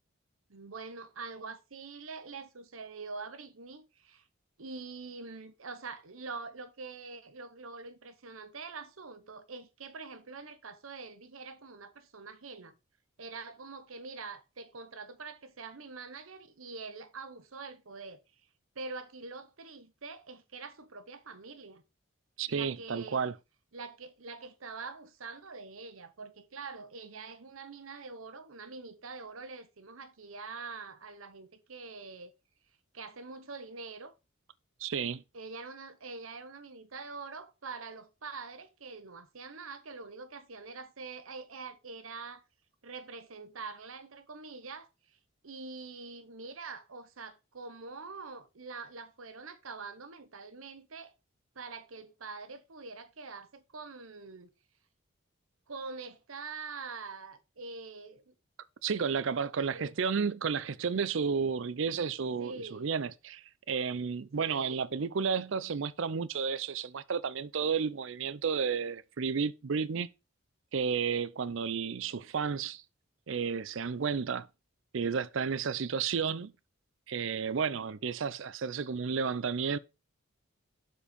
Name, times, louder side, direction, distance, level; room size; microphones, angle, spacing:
voice 1, 0.5-4.2 4.6-12.7 13.2-18.2 18.7-21.8 22.5-23.2 23.7-32.3 32.9-34.1 35.3-42.4 42.8-45.2 45.4-51.1 51.5-54.5 55.7-58.3 59.3-60.0 62.4-62.9 64.4-64.9, right 4 dB, 85° right, 1.0 m, -45 dB
voice 2, 22.4-23.3 34.8-35.2 58.8-63.4 63.7-70.1 70.7-72.8 73.3-74.5 74.9-76.5 77.1-79.8, right 6 dB, 70° right, 0.5 m, -32 dB
7.2 x 4.4 x 5.1 m
head